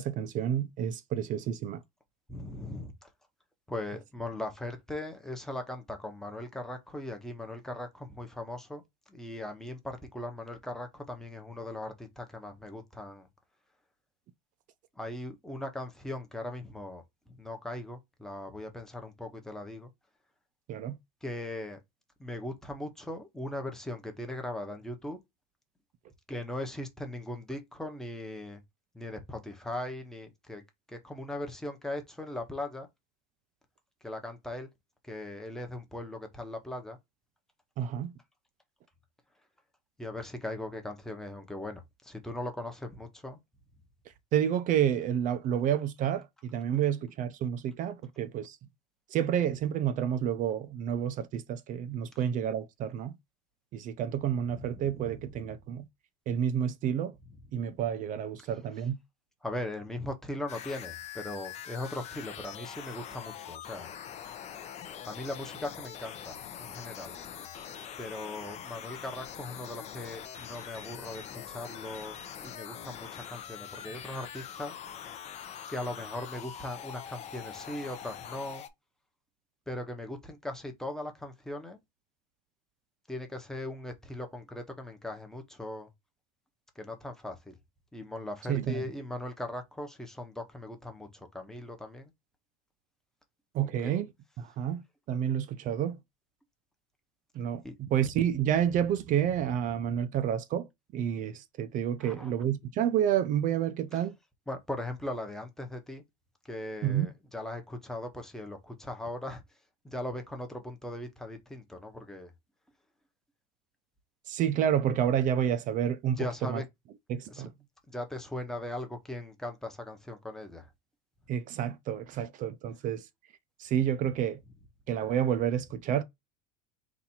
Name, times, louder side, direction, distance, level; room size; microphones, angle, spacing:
voice 1, 0.0-1.8 20.7-21.0 37.8-38.1 44.3-48.6 49.1-53.1 53.7-55.9 56.3-57.1 57.5-59.0 88.5-88.8 93.5-94.1 94.4-96.0 97.3-104.2 106.8-107.1 114.3-116.6 117.1-117.5 121.3-123.1 123.6-124.4 124.9-126.0, right 9 dB, 40° right, 0.5 m, -29 dB
voice 2, 2.3-3.1 3.7-8.8 9.1-13.3 15.0-17.0 17.4-19.9 21.2-21.8 22.2-25.2 26.3-28.6 28.9-30.6 30.9-32.9 34.0-34.7 35.1-37.0 40.0-43.4 54.5-55.2 59.4-63.9 65.1-67.1 68.0-72.2 72.4-74.7 75.7-78.6 79.7-81.8 83.1-85.9 86.8-87.6 87.9-92.1 93.6-93.9 97.6-97.7 102.0-102.3 104.5-106.0 106.5-109.4 109.8-112.3 116.2-116.6 117.3-117.4 117.9-120.7, left 1 dB, ahead, 0.9 m, -39 dB
sound 1, 60.5-78.7, left 9 dB, 35° left, 0.6 m, -43 dB
4.1 x 2.6 x 4.2 m
supercardioid pair, 135°, 20 cm